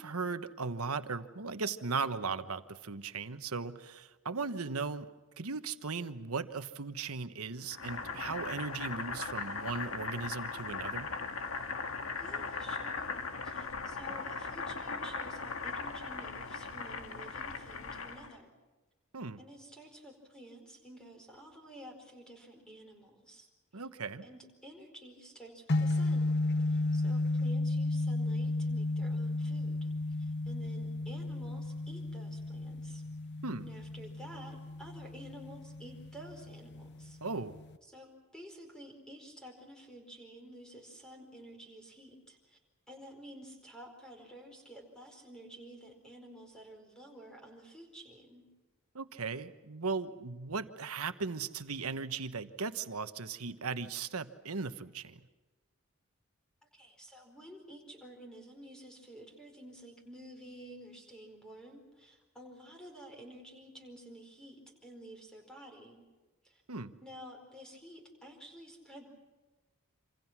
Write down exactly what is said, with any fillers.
heard a lot, or well, I guess not a lot about the food chain. So I wanted to know, could you explain what a food chain is and how energy moves from one organism to another? Yeah, sure. So a food chain shows how energy moves from one living thing to another. And Hmm. it starts with plants and goes all the way up through different animals. Okay. And energy starts with the sun. So plants use sunlight to make their own food. And then animals eat those plants. And Hmm. after that, other animals eat those animals. Oh. So basically, each step in a food chain loses some energy as heat. And that means top predators get less energy than animals that are lower on the food chain. Okay. Well, what happens to the energy that gets lost as heat at each step in the food chain? Okay, so when each organism uses food for things like moving or staying warm, a lot of that energy turns into heat and leaves their body. Hmm. Now, this heat actually spread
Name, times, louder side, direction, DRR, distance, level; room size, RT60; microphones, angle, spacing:
voice 1, 0.0-5.1 5.4-11.1 19.1-19.4 23.7-24.3 33.4-33.7 37.2-37.6 48.9-55.2 66.7-66.9, right 4 dB, 90° right, 10 dB, 1.2 m, -37 dB
Boiling, 7.7-18.4, left 4 dB, 70° left, 1.8 m, -39 dB
voice 2, 12.1-18.5 19.4-23.5 24.2-33.0 33.6-37.2 37.9-42.6 42.9-48.4 56.6-66.0 66.4-66.6 67.0-69.0, right 1 dB, 5° left, 3 dB, 4.6 m, -51 dB
sound 1, 25.7-37.8, left 2 dB, 50° left, 0.8 m, -34 dB
27.5 x 27.0 x 6.0 m, 1.2 s
head